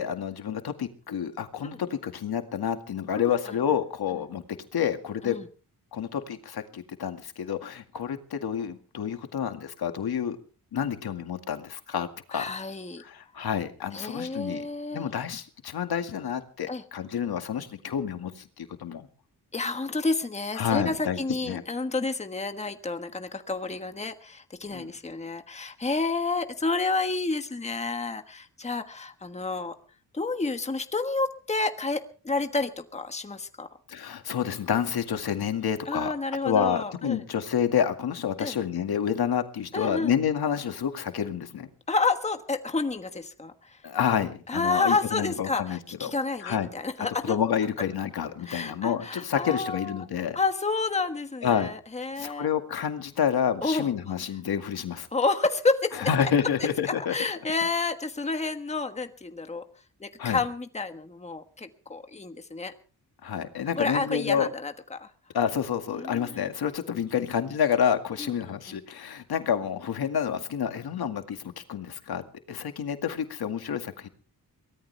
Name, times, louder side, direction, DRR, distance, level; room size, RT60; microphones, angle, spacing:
voice 1, 0.0-4.4 4.7-5.4 5.9-10.4 10.7-12.5 13.0-14.7 14.9-19.1 20.6-21.6 24.7-24.9 33.9-36.1 36.4-41.7 43.8-46.1 46.4-46.7 47.2-50.4 51.4-51.7 52.2-55.1 56.0-57.1 60.2-60.4 63.2-64.5 65.3-71.4 71.7-74.1, left 8 dB, 80° left, 6 dB, 2.1 m, -29 dB
voice 2, 3.1-3.5 5.2-5.4 12.3-13.0 13.9-15.1 16.7-16.8 19.5-29.7 30.1-33.7 35.9-37.2 38.4-38.6 39.7-40.1 41.9-43.8 44.5-47.4 48.4-50.0 50.3-52.5 53.6-53.9 55.1-56.3 57.1-59.6 60.0-62.7 63.8-65.1 66.0-66.4 68.2-68.8, left 3 dB, 20° left, 7 dB, 1.4 m, -30 dB
23.5 x 17.5 x 3.4 m, 0.39 s
wide cardioid pair, 155°, 37 cm